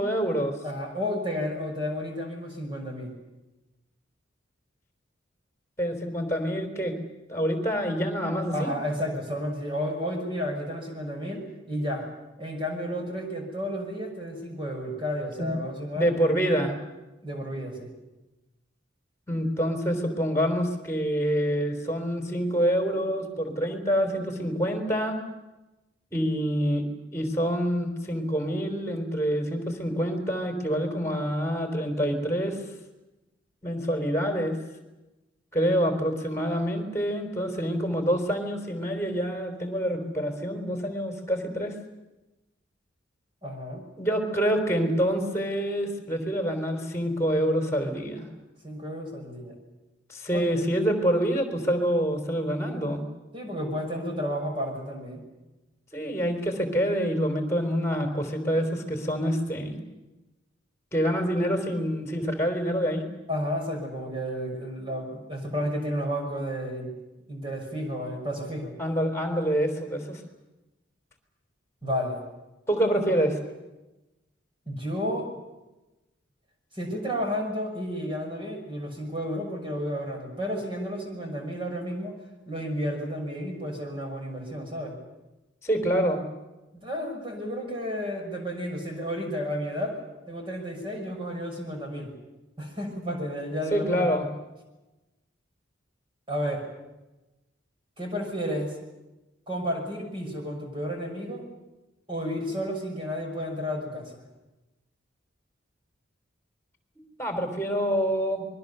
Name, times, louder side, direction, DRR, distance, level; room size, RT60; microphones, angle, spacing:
voice 1, 0.0-0.5 5.8-7.0 7.3-8.7 15.4-15.5 15.9-16.8 19.3-25.2 26.1-32.6 33.6-34.6 35.5-41.8 44.0-48.3 50.1-53.0 55.9-59.8 60.9-63.1 68.8-70.2 72.7-73.4 85.6-86.2 93.7-94.3 107.2-108.5, equal, 15° left, 4 dB, 3.9 m, -26 dB
voice 2, 0.6-3.1 8.5-12.1 12.4-16.1 17.2-17.9 43.4-43.8 48.6-49.6 50.3-50.7 53.3-55.3 63.3-66.9 67.3-68.7 71.8-72.2 74.7-75.3 76.7-82.2 82.5-85.0 86.7-90.0 90.3-92.1 92.6-94.2 96.3-96.7 98.0-98.8 99.5-101.5 102.1-104.2, equal, 25° right, 1 dB, 6.1 m, -32 dB
27.5 x 22.5 x 7.0 m, 1.1 s
head